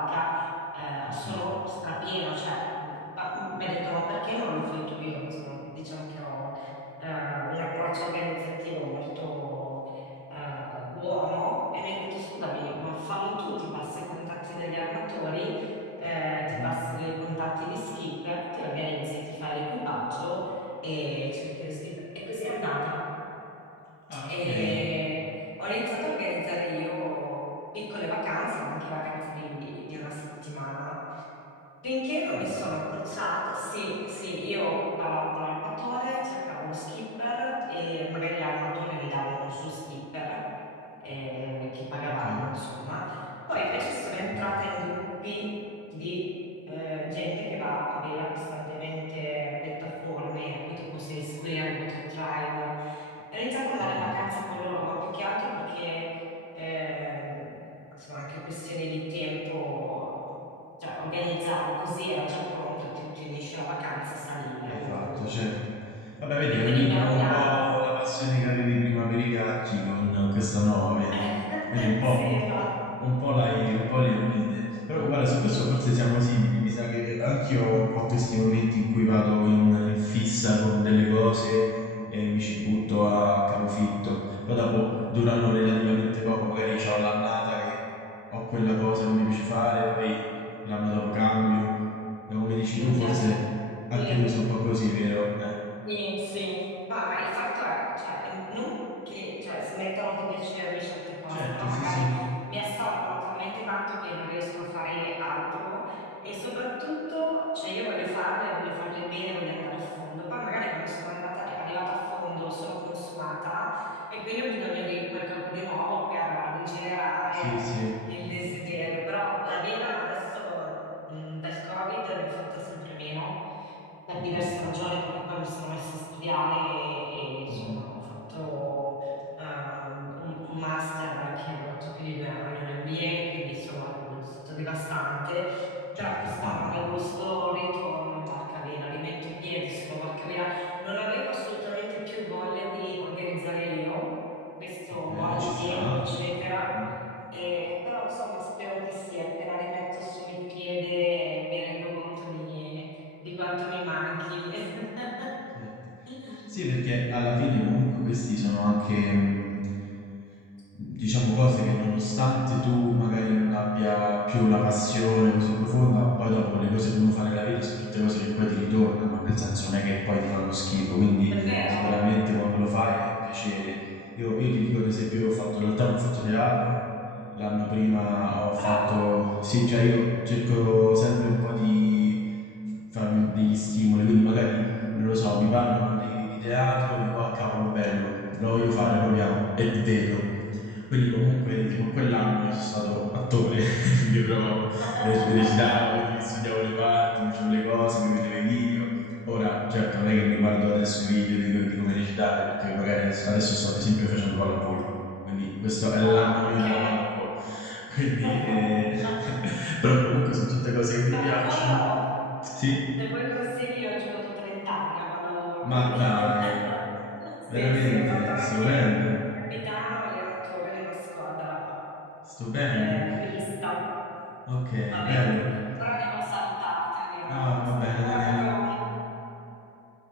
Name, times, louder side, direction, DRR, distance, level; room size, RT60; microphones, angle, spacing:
voice 1, 0.0-6.7 7.0-21.9 22.3-23.0 24.2-31.2 31.8-40.4 41.0-45.5 45.9-46.2 46.7-56.1 56.5-57.5 58.0-60.1 60.8-65.5 66.6-67.6 71.1-71.9 72.2-72.7 75.3-75.6 92.7-93.3 93.9-94.2 95.8-98.7 99.1-117.8 118.0-120.7 121.1-123.8 124.1-135.7 136.0-144.0 144.6-146.9 147.3-152.8 153.2-155.3 156.1-156.4 171.3-171.9 178.5-178.9 194.8-195.7 206.0-206.9 208.2-208.6 209.0-209.1 211.1-212.0 213.0-216.8 217.1-218.8 219.5-221.8 222.7-223.8 224.9-225.2 225.8-228.7, equal, 55° left, -7 dB, 1.1 m, -32 dB
voice 2, 24.1-24.8 32.3-32.4 42.2-42.4 54.0-54.1 64.7-65.6 66.0-71.1 71.7-72.2 73.0-81.7 82.1-87.8 88.3-90.2 90.6-91.7 92.3-93.4 93.9-95.6 101.3-102.1 117.4-118.0 124.4-124.5 127.5-127.8 136.0-136.1 136.4-136.6 145.1-146.0 146.7-146.9 155.6-155.7 156.3-159.4 160.8-171.3 171.7-173.8 174.2-176.8 177.4-182.2 182.9-184.6 184.9-190.2 190.5-198.9 199.3-204.8 205.3-211.9 212.4-212.9 215.6-216.6 217.5-219.2 222.3-223.0 224.5-225.4 227.3-228.4, left 2 dB, 35° left, -4 dB, 0.4 m, -25 dB
4.3 x 2.2 x 2.5 m, 2.8 s
cardioid pair, 90°, 30 cm